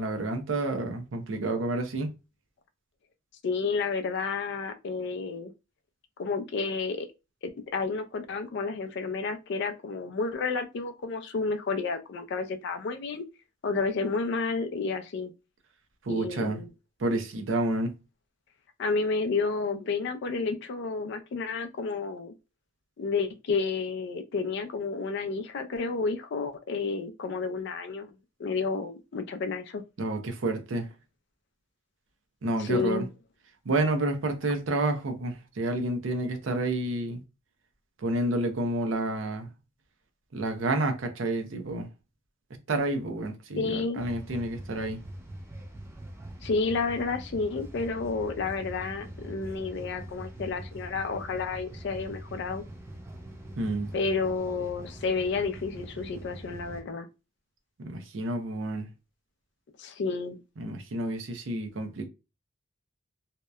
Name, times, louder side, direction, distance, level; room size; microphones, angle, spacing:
voice 1, 0.0-2.1 16.1-16.6 17.0-17.9 30.0-30.9 32.4-33.1 33.7-37.2 38.0-39.5 40.3-41.9 42.7-45.0 53.6-53.9 57.9-58.9 60.6-62.1, right 2 dB, 70° right, 0.6 m, -29 dB
voice 2, 3.4-5.5 6.2-7.1 7.7-13.2 13.6-15.3 16.1-16.7 18.8-22.3 23.0-28.1 28.4-29.8 32.6-33.1 43.6-44.0 46.4-52.6 53.9-57.1 59.8-60.4, left 4 dB, 55° left, 0.4 m, -31 dB
sound 1, 44.0-56.8, right 1 dB, 10° right, 0.5 m, -43 dB
2.8 x 2.1 x 2.2 m
head